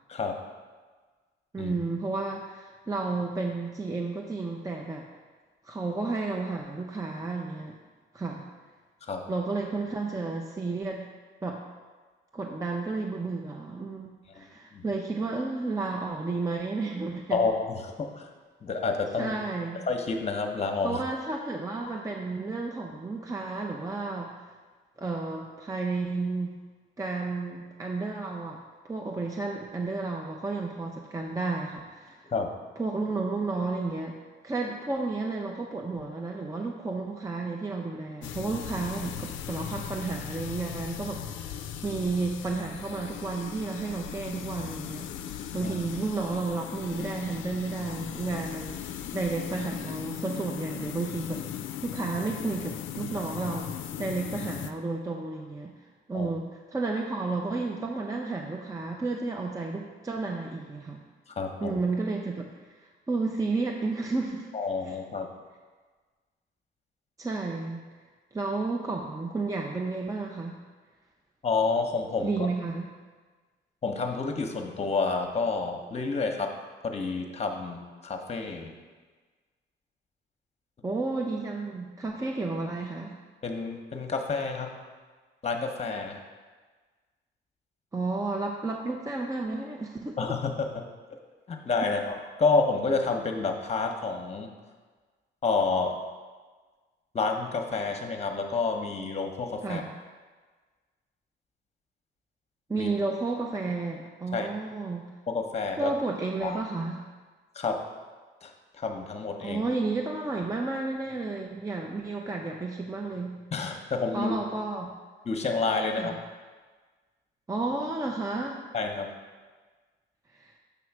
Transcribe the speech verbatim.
ครับอืมอืมเพราะว่าเราเป็น จี เอ็ม ก็จริงแต่แบบเขาก็ให้เราหาลูกค้าอย่างเงี้ยค่ะครับเราก็เลยค่อนข้างจะซีเรียสแบบกดดันก็เลยเบื่อเบื่ออืมอืมเลยคิดว่าเออลาออกดีไหมอะไรแบบเนี้อ๋อยแต่อาจจะต้องใช่ ค่อยๆคิดนะครับลาออกเพราะว่าถ้าเกิดว่ามันเป็นเรื่องของลูกค้าหรือว่าเอ่อภายในการอันเดอร์เราอะพวก operation under เราเราก็ยังพอจัดการได้ค่ะครับพวกลูกน้องลูกน้องอะไรเงี้ยแค่พวกเนี้ยเลยเราก็ปวดหัวแล้วนะหรือว่าลูกคงลูกค้าเนี่ยที่เราดูแลเพราะว่าลูกค้ากับสารพัดปัญหาเลยงานก็แบบมีปัญหาเข้ามาทุกวันที่เราให้เราแก้ทุกวันอะไรเงี้ยบางทีลูกน้องเรารับมือไม่ได้แฮนเดิลไม่ได้งานมัน ไดเรกมาหาเราซะส่วนใหญ่เลยบางทีแบบลูกค้าไม่คุยกับลูกน้องเราไดเรกมาหาเราโดยตรงอะไรเงี้ยเอออ๋อเท่านั้นไม่พอเราก็ยังต้องมานั่งหาลูกค้าเพื่อที่จะเอาใจลูกเจ้านายอีกนะคะครับผมอืมมันก็เลยจะแบบเออซีเรียสนิดนึง อ๋อครับ ใช่แล้วของคุณอย่างเป็นไงบ้างอะคะอ๋อของผมก็ดีไหมคะผมทำธุรกิจส่วนตัวก็เรื่อยๆครับพอดีทำคาเฟ่โอ้ดีจังคาเฟ่เกี่ยวกับอะไรคะเป็นเป็นกาแฟครับร้านกาแฟ อ๋อรับรับลูกจ้างเพิ่มไหมคะเนี่ย ได้นะครับก็ผมก็จะทำเป็นแบบพาร์ทของเอ่อร้านกาแฟใช่ไหมครับแล้วก็มีโรงคั่วกาแฟค่ะมีมีโลโก้กาแฟอ๋อ ใช่คั่วกาแฟคั่วแล้วบดเองเลยป่ะคะครับทำทั้งหมดอ๋อเองอย่างนี้ก็ต้องอร่อยมากๆแน่ๆเลยอยากมีโอกาสอยากไปชิมมากเลยแต่ผมอยู่เพราะเราก็อยู่เชียงรายเลยนะครับค่ะอ๋อเหรอคะใช่ครับ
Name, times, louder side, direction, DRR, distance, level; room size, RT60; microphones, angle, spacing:
voice 1, 1.5-5.1 5.6-7.8 8.1-8.4 9.3-11.0 11.4-11.6 12.3-17.5 19.2-19.9 20.8-24.4 25.0-26.5 27.0-28.6 28.8-32.2 32.8-34.2 34.4-51.4 51.8-53.7 54.0-55.7 56.1-61.0 61.6-62.5 63.1-64.5 64.9-65.0 67.2-67.8 68.3-70.6 72.2-72.9 80.8-83.1 87.9-90.2 91.9-92.0 99.6-99.9 102.7-105.1 105.8-107.0 109.4-113.4 114.1-114.9 116.0-116.2 117.5-118.6 120.3-120.5, right 3 dB, 15° right, 1 dB, 0.5 m, -32 dB
voice 2, 17.3-18.3 18.6-19.3 19.9-21.0 21.8-22.0 32.3-32.5 45.6-45.7 56.1-56.3 61.4-61.8 64.5-65.3 71.4-72.5 73.8-76.5 76.8-78.7 83.4-84.7 85.4-86.2 90.2-90.8 91.5-94.5 95.4-95.9 97.1-99.8 102.8-102.9 104.3-104.5 105.3-105.9 106.4-106.6 107.5-107.8 108.4-108.5 108.8-109.6 113.5-114.4 115.2-116.1 118.7-119.1, left 4 dB, 30° left, 4 dB, 0.9 m, -29 dB
sound 1, 38.2-54.7, left 10 dB, 80° left, 0.4 m, -38 dB
6.9 x 3.1 x 5.9 m, 1.4 s
cardioid pair, 90°, 20 cm